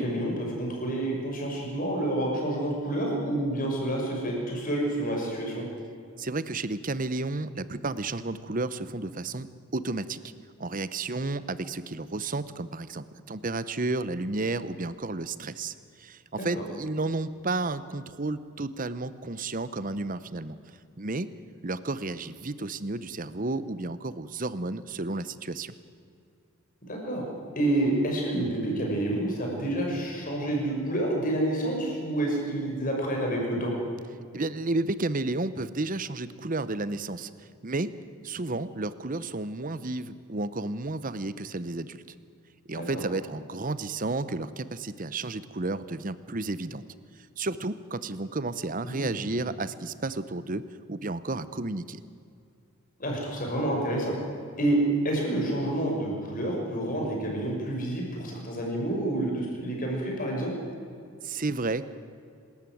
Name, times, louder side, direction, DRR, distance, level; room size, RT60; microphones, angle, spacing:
voice 1, 0.0-5.7 16.4-16.6 26.9-27.3 27.5-33.7 42.7-42.9 48.8-49.3 53.0-54.1 54.6-60.5, right 1 dB, 40° left, -1 dB, 6.0 m, -28 dB
voice 2, 6.2-9.5 9.7-10.2 10.6-20.6 21.0-21.3 21.6-25.7 34.3-37.9 38.2-42.0 42.7-46.8 47.4-52.0 61.2-61.8, right 2 dB, 40° right, 14 dB, 0.9 m, -32 dB
27.0 x 13.5 x 9.3 m, 2.4 s
head